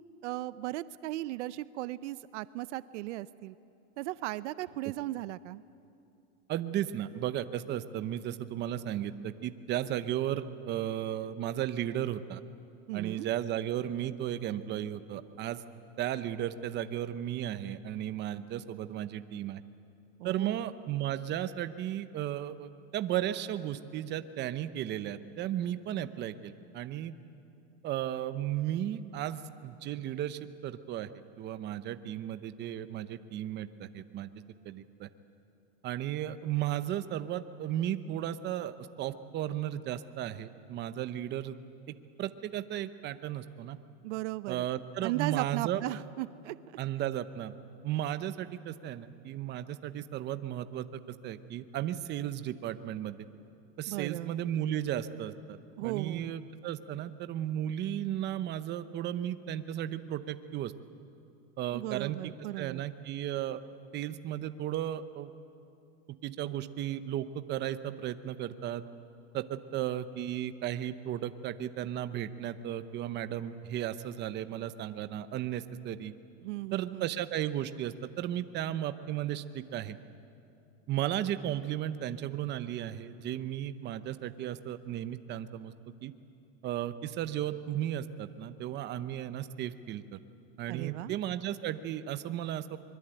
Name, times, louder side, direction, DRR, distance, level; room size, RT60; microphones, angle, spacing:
voice 1, 0.2-3.5 4.0-5.6 12.9-13.3 20.2-20.6 44.0-44.6 45.0-46.6 53.9-54.3 55.8-56.3 61.7-62.8 76.4-77.1 90.7-91.2, right 16 dB, 80° right, 17 dB, 0.7 m, -36 dB
voice 2, 6.5-12.4 12.9-15.6 16.0-19.6 20.2-27.1 27.8-31.1 31.4-34.3 34.6-35.1 35.8-41.5 42.2-43.8 44.5-45.8 46.8-47.5 47.8-53.2 53.8-55.6 55.8-60.7 61.6-62.2 62.6-63.6 63.9-65.3 66.2-68.9 69.3-76.1 76.7-80.0 80.9-85.7 86.0-86.1 86.6-90.2 90.6-92.8, right 11 dB, 30° right, 12 dB, 0.9 m, -35 dB
24.5 x 22.0 x 9.1 m, 2.6 s
supercardioid pair, 145°, 36 cm